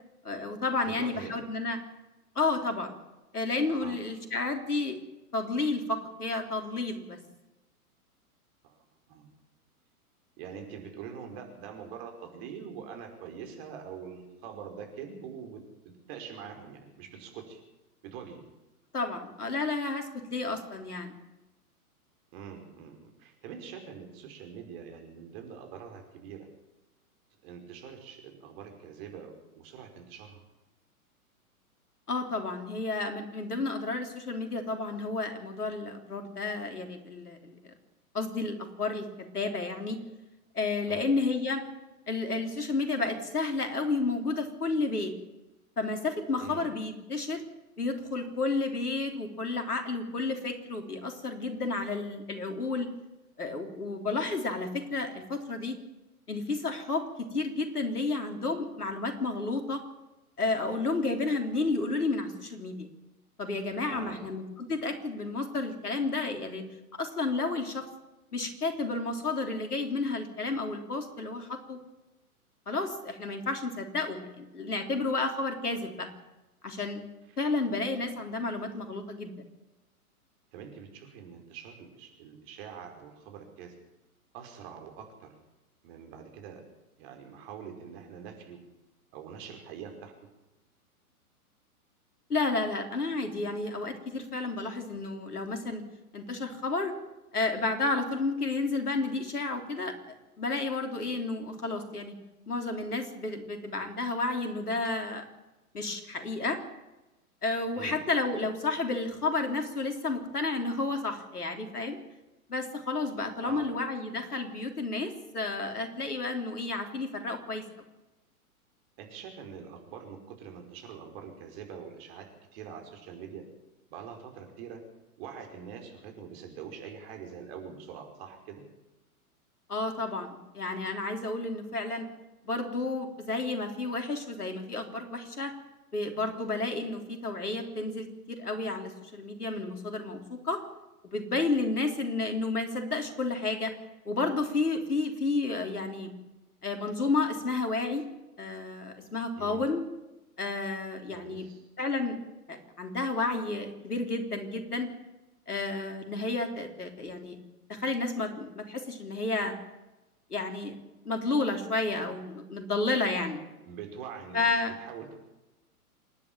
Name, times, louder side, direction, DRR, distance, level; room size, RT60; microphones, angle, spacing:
voice 1, 0.2-1.8 2.4-2.9 3.3-5.0 5.3-7.2 18.9-21.1 32.1-37.6 38.1-40.0 40.5-41.6 42.1-45.1 45.8-47.4 47.8-52.9 53.4-55.8 56.3-59.8 60.4-62.9 63.4-66.6 66.9-67.9 68.3-71.8 72.7-76.1 76.6-77.0 77.4-79.3 92.3-95.8 96.1-96.9 97.3-102.1 102.5-105.3 105.7-106.6 107.4-112.0 112.5-117.6 129.7-132.1 132.4-135.5 135.9-140.6 141.0-143.7 144.1-146.1 146.6-148.1 148.4-149.8 150.4-151.5 151.8-152.2 152.5-154.9 155.5-157.4 157.7-159.5 160.3-160.8 161.1-163.4 164.3-164.7, left 3 dB, 80° left, 6 dB, 3.7 m, -31 dB
voice 2, 0.8-1.4 3.8-4.0 8.6-9.3 10.4-15.6 16.1-17.6 18.0-18.4 22.3-26.5 27.4-30.4 40.9-41.1 46.4-46.7 63.9-64.3 80.5-83.7 84.3-85.3 85.8-86.6 87.0-88.6 89.1-90.1 107.7-108.0 113.4-113.7 119.0-122.3 122.5-123.4 123.9-124.8 125.2-128.6 149.4-149.6 151.1-151.6 163.7-164.4 164.8-165.1, right 7 dB, 40° right, 4 dB, 5.3 m, -44 dB
27.0 x 11.0 x 8.9 m, 1.0 s
figure-of-eight pair, 115°, 45 cm